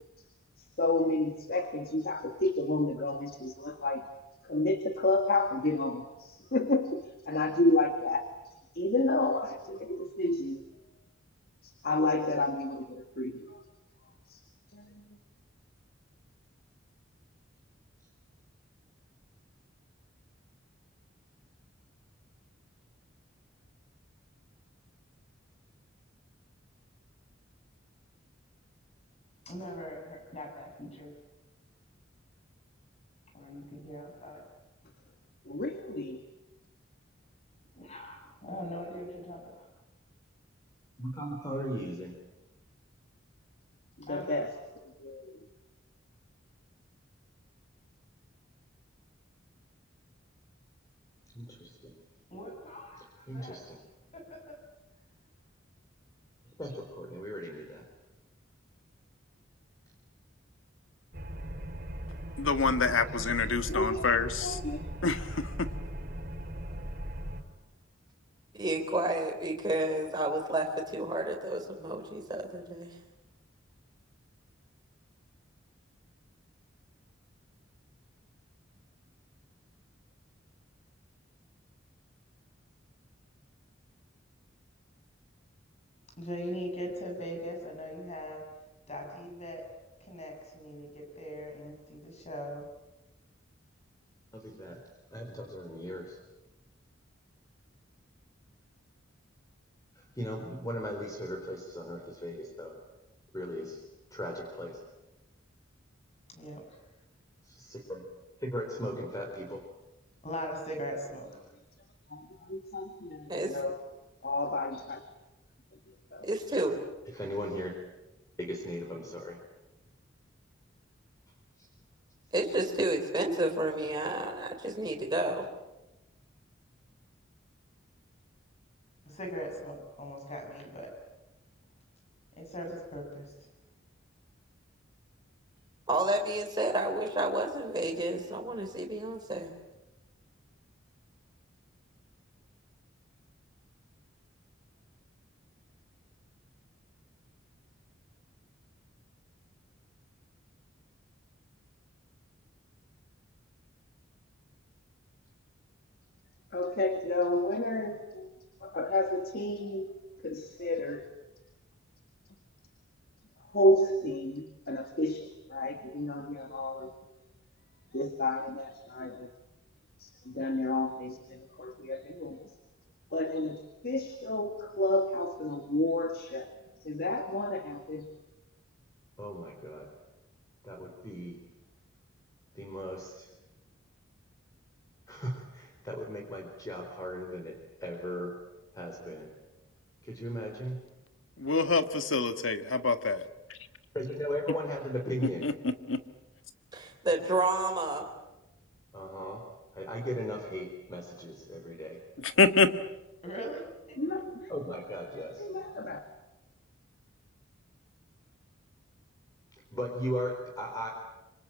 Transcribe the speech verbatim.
so many seconds. You have to pick a room to go into. So it's like, commit to Clubhouse and get home. And I do like that. Even though I have to make a decision, I like that I'm able to get a preview. I never got that feature. Or you can get outside. Really? I have no idea what you're talking about. What kind of phone are you using? The best. Interesting. What? Interesting. That's recording. We already knew that. The one the app was introduced on first. Being quiet because I was laughing too hard at those emojis the other day. Janie, get to Vegas. I know you have Doctor Yvette Connects. You need to get there and see the show. I'll be back. I haven't talked to her in years. You know, one of my least favorite places on earth is Vegas, though. It really is a tragic place. Yeah. Cigarette, cigarette smoking fat people. A lot of cigarette smoke. It's, all by it's two. If anyone here Vegas native, I'm sorry. It's just too expensive for me. I, I just need to go. Cigarette smoke almost got me, but it serves its purpose. All that being said, I wish I was in Vegas. I want to see Beyonce. Okay, Joe, when are has the team considered hosting an official, right? You know, you have all of this side and that side have done their own things, and of course we have the rules. But an official Clubhouse and award show, is that going to happen? Oh my God, that would be the most. That would make my job harder than it ever has been. Could you imagine? We'll help facilitate. How about that? Because you know everyone has an opinion. The drama. Uh-huh. I, I get enough hate messages every day. Really? Oh my God, yes. But you are, I, I,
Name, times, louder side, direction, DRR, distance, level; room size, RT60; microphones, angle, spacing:
voice 1, 0.8-4.1 4.4-10.6 11.6-13.6 14.3-14.4 14.7-15.0 35.5-36.2 44.0-45.4 63.7-64.1 64.4-64.8 112.1-113.8 114.2-115.0 115.9-116.3 156.5-158.3 158.6-159.9 160.2-161.1 163.5-166.9 167.9-169.3 170.0-172.5 173.1-176.5 176.8-178.1 204.0-204.5 205.4-206.0, left 2 dB, 50° left, 7 dB, 2.0 m, -31 dB
voice 2, 29.5-31.1 33.3-34.4 37.9-39.6 44.0-44.4 52.3-53.6 54.1-54.5 86.2-88.5 88.9-89.7 90.0-92.7 106.3-106.8 110.2-111.4 129.1-131.0 132.3-133.3 203.2-204.2, equal, 35° left, 3 dB, 7.6 m, -41 dB
voice 3, 41.0-42.1 51.3-52.0 53.3-53.8 56.6-57.8 94.3-94.8 95.1-96.2 100.0-102.7 103.3-103.8 104.1-104.8 107.4-108.0 108.4-109.6 117.1-117.7 118.4-119.4 179.2-179.9 180.6-181.4 182.5-183.3 185.1-187.5 187.8-188.3 188.7-189.3 190.0-190.8 193.9-195.5 198.9-199.4 199.7-202.0 204.5-205.5 209.5-210.9, equal, 15° left, 2 dB, 4.1 m, -37 dB
sound 1, 61.1-67.4, equal, 50° right, 3.9 m, -39 dB
voice 4, 62.4-64.5 65.0-65.2 191.4-193.2 195.4-195.5 195.9-196.0 202.4-202.7, left 4 dB, 85° left, 11 dB, 1.6 m, -26 dB
voice 5, 68.5-72.9 113.3-113.6 116.2-116.8 122.3-125.5 135.9-139.5 196.7-198.1, right 1 dB, 20° right, 2 dB, 4.1 m, -31 dB
26.5 x 25.5 x 8.9 m, 0.97 s
head